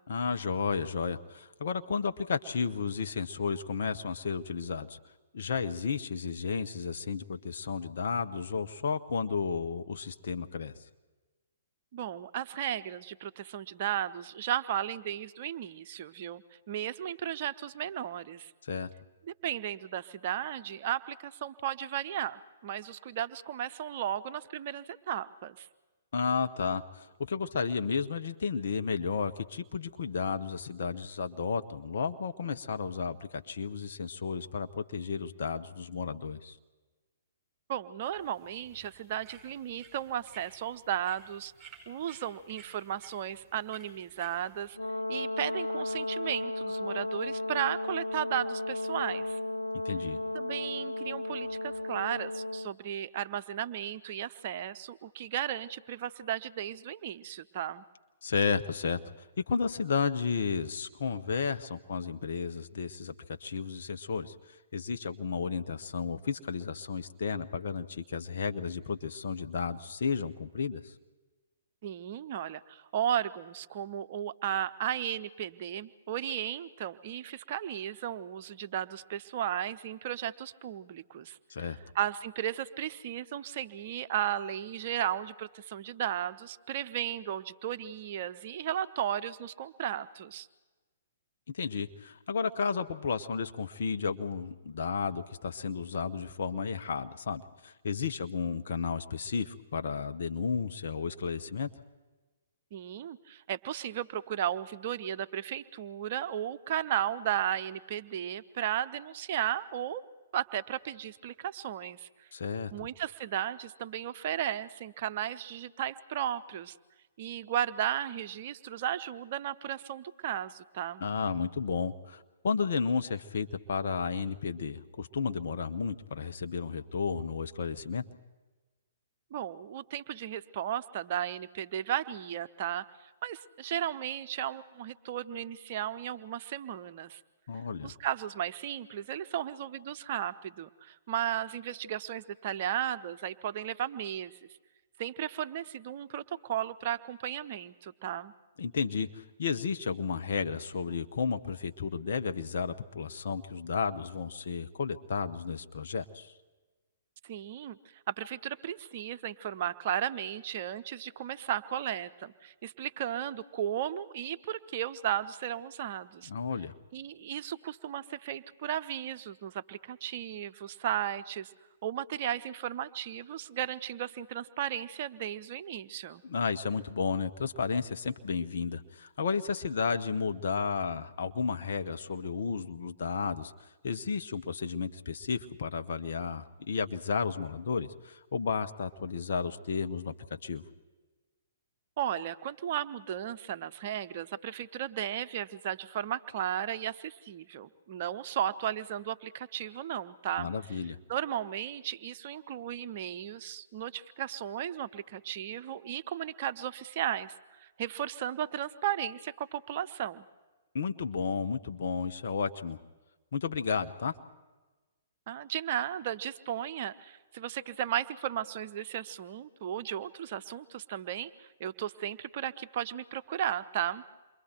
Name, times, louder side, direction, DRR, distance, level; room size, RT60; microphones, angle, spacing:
voice 1, 0.1-5.0 5.3-10.7 18.6-18.9 26.1-36.6 49.8-50.2 58.2-59.0 59.4-64.3 64.7-70.9 81.5-81.8 91.5-101.7 112.3-112.9 121.0-128.0 137.5-137.9 148.6-156.3 166.2-166.7 176.2-183.5 183.8-190.6 200.4-201.0 210.7-212.8 213.3-214.1, left 5 dB, 60° left, 8 dB, 1.1 m, -32 dB
voice 2, 11.9-18.5 19.4-25.7 37.7-41.5 41.9-44.8 45.1-49.4 50.3-57.8 71.8-81.7 81.9-90.5 102.7-110.0 110.3-112.3 112.7-116.8 117.2-121.0 129.3-137.2 137.8-144.4 145.0-148.3 157.2-157.8 158.1-166.3 166.9-171.5 171.8-176.2 192.0-200.5 201.1-210.2 215.3-224.0, right 11 dB, 45° right, 12 dB, 0.8 m, -35 dB
sound 1, 38.1-44.7, right 6 dB, 10° right, 6.9 m, -56 dB
Brass instrument, 44.7-52.7, left 1 dB, 80° left, 0.9 m, -34 dB
28.5 x 23.0 x 4.5 m, 1.2 s
figure-of-eight pair, 120°, 0 cm